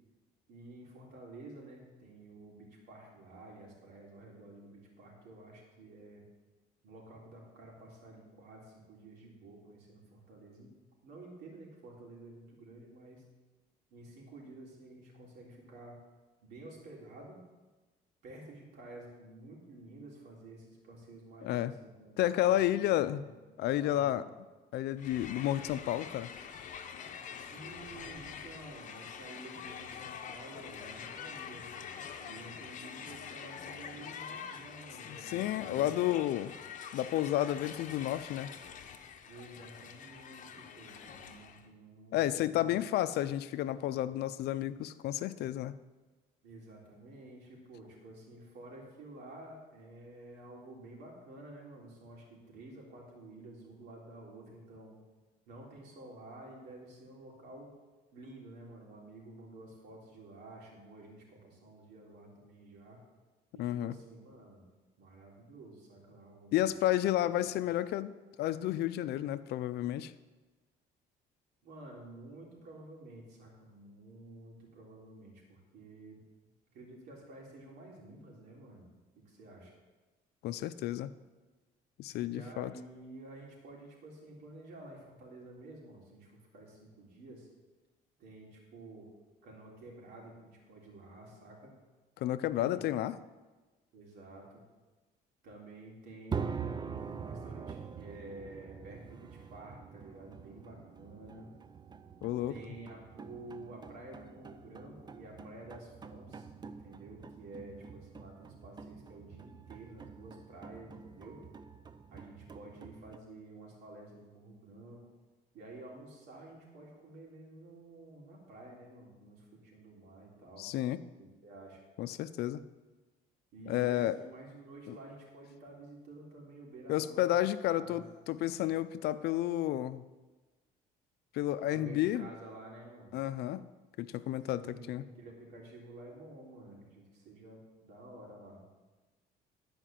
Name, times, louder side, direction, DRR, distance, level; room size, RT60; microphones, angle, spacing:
voice 1, 0.5-6.2 6.8-10.8 11.0-13.3 13.9-16.0 16.4-17.4 18.2-23.5 23.7-24.3 27.4-36.1 39.3-42.8 46.4-55.0 55.5-57.7 58.1-63.0 63.5-64.6 65.0-66.7 67.1-67.2 71.6-76.2 76.7-78.9 79.2-79.7 82.2-87.5 88.2-89.1 89.4-91.8 92.6-92.9 93.9-94.6 95.4-101.5 102.5-111.4 112.1-115.1 115.5-120.7 121.2-121.8 123.5-127.4 127.8-128.0 131.7-133.2 134.4-138.7, right 2 dB, 80° right, -2 dB, 3.5 m, -51 dB
voice 2, 21.4-21.7 22.2-23.2 23.6-24.2 24.7-26.3 35.1-36.5 36.9-38.5 42.1-45.7 63.6-63.9 66.5-68.1 68.4-70.1 80.4-81.1 82.0-82.7 92.2-93.1 102.2-102.5 120.6-121.0 122.0-122.6 123.7-124.2 126.9-130.0 131.3-132.3 133.1-133.6 134.0-135.0, left 13 dB, 75° left, 14 dB, 0.5 m, -31 dB
Crowd, 25.0-41.7, left 7 dB, 50° left, 0.9 m, -46 dB
sound 1, 96.3-113.2, right 6 dB, 25° right, 0.5 m, -45 dB
12.5 x 5.2 x 7.4 m, 1.2 s
cardioid pair, 110°, 17 cm